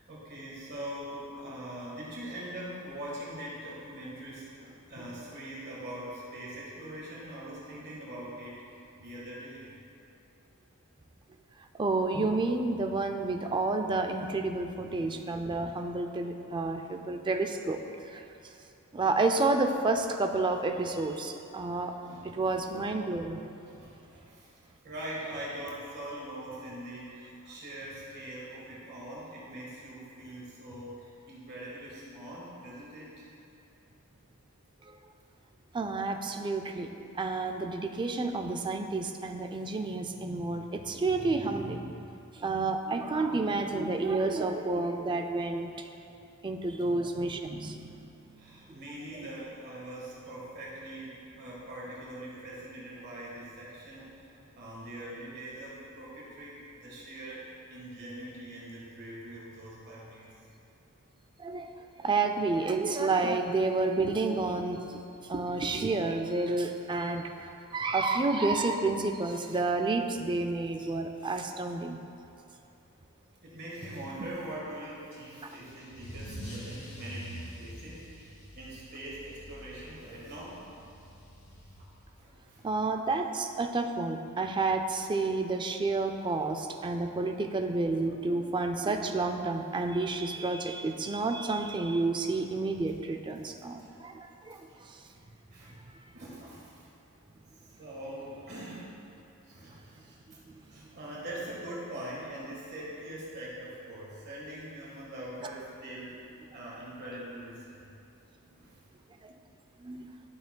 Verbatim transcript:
Okay, so uh, did you end up watching that documentary uh, series about space exploration? I was thinking about it the other day. Oh, you mean the one with all the incredible footage from the Hubble, tel- uh, Hubble telescope? Uh, I saw the first couple of episodes. Uh, it was mind blowing. Right, I got so lost in the sheer scale of it all. It makes you feel so incredibly small, doesn't it? Uh, absolutely. And the dedication of the scientists and the engineers involved, it's really humbling. Uh, I can't imagine the years of work that went into those missions. Me neither. I was perfectly, uh, particularly fascinated by this section on the early days of rocketry, the sheer ingenuity and the bravery of those pioneers. I agree. It's like they were building on uh, sheer will and a few basic principles. The leaps they made were astounding. It makes me wonder, what do you think is the biggest challenge mankind faces in space exploration right now? Uh, that's a tough one. I had say the sheer cost and the political will to fund such long-term ambitious project. It's not something you see immediate returns on. So, uh, that's a good point, and the safety aspect, of course. Sending humans out there is still uh, incredibly risky.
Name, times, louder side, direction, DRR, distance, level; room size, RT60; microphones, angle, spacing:
voice 1, 0.0-8.6 9.0-9.7 14.7-15.3 22.0-22.7 23.7-24.5 24.8-33.3 48.4-60.3 73.4-80.8 81.8-81.9 82.2-82.8 85.3-85.5 93.3-93.5 93.8-94.0 94.5-94.8 95.5-95.8 96.1-96.9 97.6-98.9 99.4-106.2 106.5-107.8 108.4-108.8, right 1 dB, 50° right, -6 dB, 1.5 m, -43 dB
voice 2, 11.8-17.8 18.1-18.2 18.9-21.9 22.2-23.4 35.7-36.9 37.2-42.0 42.4-45.9 46.4-48.3 48.7-48.8 49.2-49.3 61.4-61.7 62.0-72.0 82.6-94.6 100.5-100.6 109.2-109.3 109.8-110.1, right 3 dB, 20° right, 5 dB, 0.4 m, -30 dB
Car / Engine starting / Accelerating revving vroom, 75.1-82.3, equal, 65° left, 1.7 m, -46 dB
12.0 x 6.8 x 2.2 m, 2.7 s
head